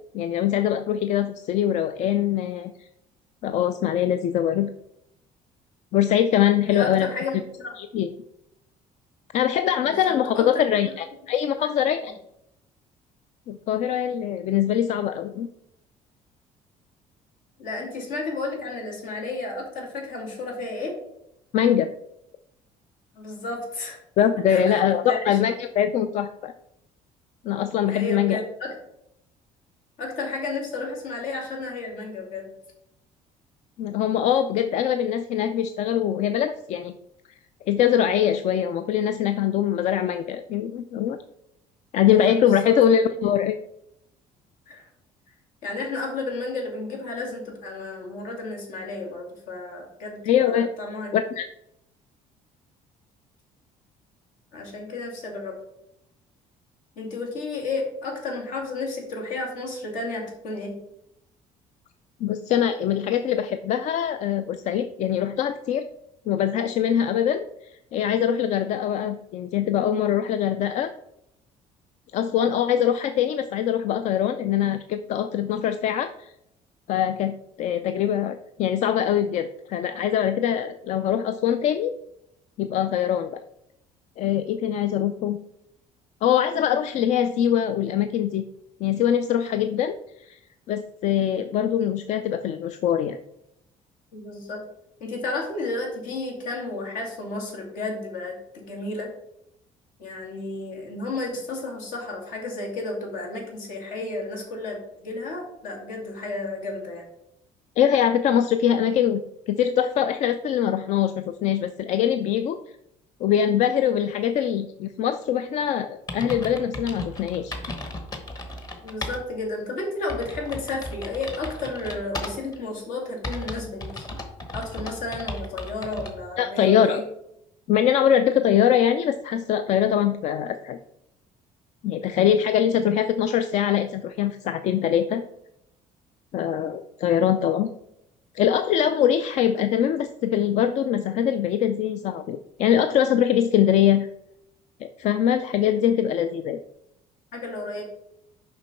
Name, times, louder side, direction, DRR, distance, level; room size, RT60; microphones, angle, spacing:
voice 1, 0.1-2.9 3.4-4.7 5.9-7.1 7.8-8.1 9.3-12.1 13.5-15.5 21.5-21.9 24.2-26.5 27.4-28.4 33.8-36.9 37.7-41.2 41.9-43.5 50.2-50.7 51.1-51.5 62.2-65.9 66.3-67.4 67.9-70.9 72.1-76.3 76.9-81.9 82.6-83.4 84.2-85.4 86.2-88.4 88.8-90.4 90.7-93.2 107.8-109.2 109.5-112.6 113.2-117.5 126.4-127.0 127.7-130.8 131.8-135.2 136.3-137.7 138.3-144.1 145.0-146.6, left 10 dB, 60° left, 10 dB, 0.4 m, -23 dB
voice 2, 6.6-7.7 9.8-10.9 17.6-21.0 23.1-24.0 24.5-25.4 27.9-28.7 30.0-32.5 42.1-42.8 44.7-44.9 45.6-51.1 54.5-55.6 57.0-60.8 94.1-94.6 95.0-99.1 100.0-107.0 118.8-124.1 124.5-127.0 147.3-147.9, left 3 dB, 75° left, 0 dB, 2.4 m, -32 dB
sound 1, 115.6-115.7 116.1-119.2 119.6-119.7 120.1-122.6 123.2-126.1, left 1 dB, 30° left, 1.1 m, -35 dB
6.7 x 5.3 x 4.4 m, 0.81 s
cardioid pair, 145°, 14 cm